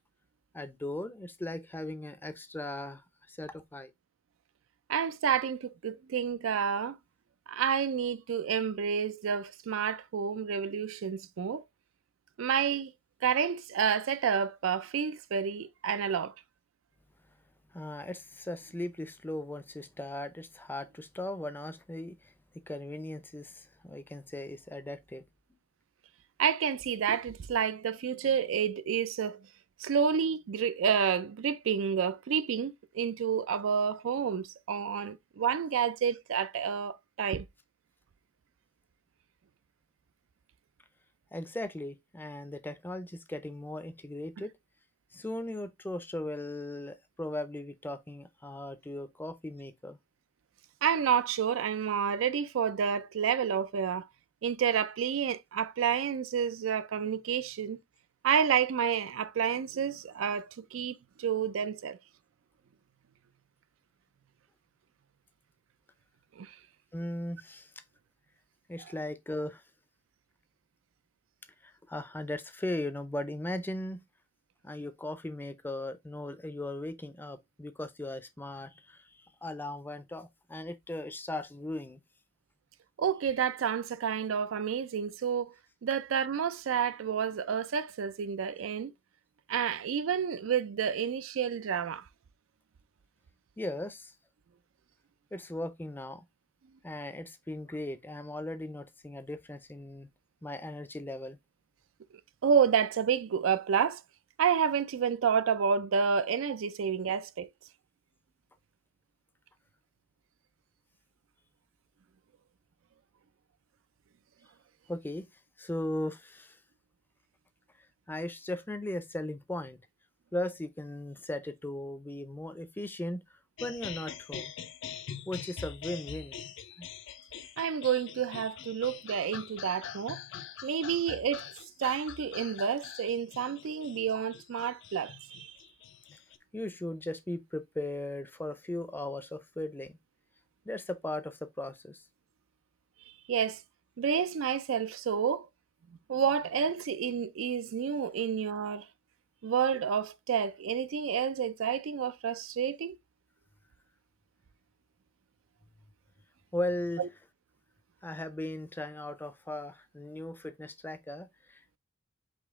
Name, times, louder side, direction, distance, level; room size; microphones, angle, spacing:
voice 1, 0.5-3.0 3.3-3.9 17.7-25.2 41.3-44.5 45.1-50.0 66.9-67.7 68.7-69.6 71.6-74.0 74.6-82.0 93.6-94.1 95.3-96.2 96.8-100.1 100.4-101.4 114.9-115.3 115.6-116.6 118.1-119.8 120.3-123.2 123.6-124.5 125.3-126.4 126.8-126.9 136.5-140.0 140.7-142.0 156.5-157.0 158.0-161.8, left 1 dB, 10° left, 0.4 m, -38 dB
voice 2, 4.9-7.0 7.5-11.6 12.4-12.9 13.2-16.3 26.4-29.5 29.8-37.5 50.8-54.1 54.4-57.8 58.2-62.0 66.4-66.5 83.0-85.5 85.8-88.9 89.5-92.0 102.4-104.0 104.4-107.5 127.6-130.2 130.6-131.5 131.8-135.6 143.3-143.6 144.0-145.5 146.1-148.9 149.4-153.0 157.0-157.1, right 7 dB, 85° right, 0.4 m, -29 dB
sound 1, 123.6-136.4, left 8 dB, 65° left, 0.5 m, -44 dB
5.1 x 2.8 x 3.5 m
head